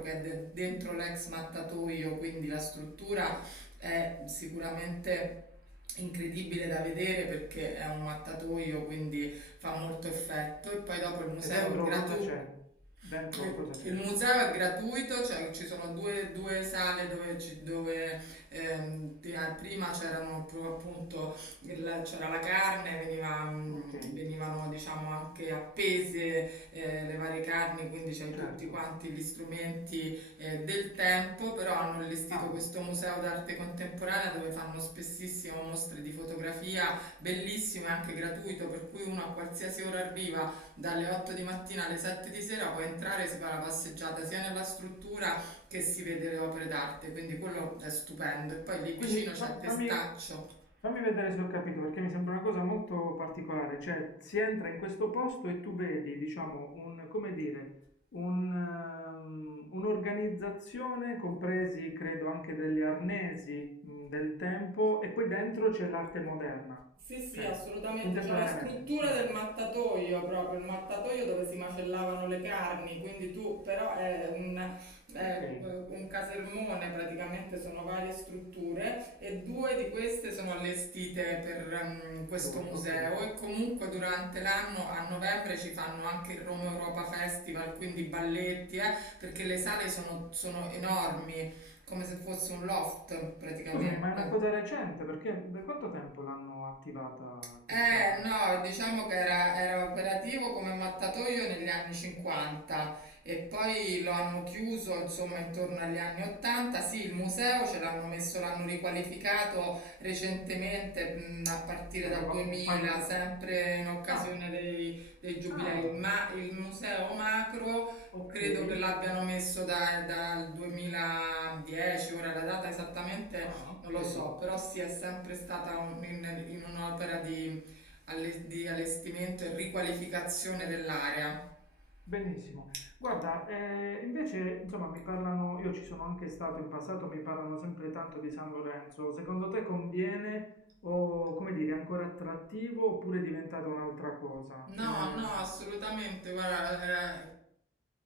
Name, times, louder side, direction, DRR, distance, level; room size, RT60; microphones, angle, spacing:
voice 1, 0.0-5.3 5.9-12.2 13.0-50.5 67.1-94.3 97.7-131.4 144.7-147.3, right 1 dB, 55° right, 0 dB, 0.7 m, -35 dB
voice 2, 11.4-12.4 13.0-13.9 23.7-24.2 28.3-28.8 32.3-32.6 49.0-50.0 50.8-57.7 58.1-66.8 67.3-67.5 68.0-68.7 69.0-69.1 75.1-75.6 82.4-83.1 93.7-97.6 97.9-98.1 112.0-113.1 114.1-114.3 115.5-116.0 118.1-118.8 123.4-124.3 132.1-132.7 133.0-140.5 140.8-145.4, equal, 85° left, 3 dB, 0.6 m, -36 dB
3.4 x 2.4 x 2.3 m, 0.68 s
head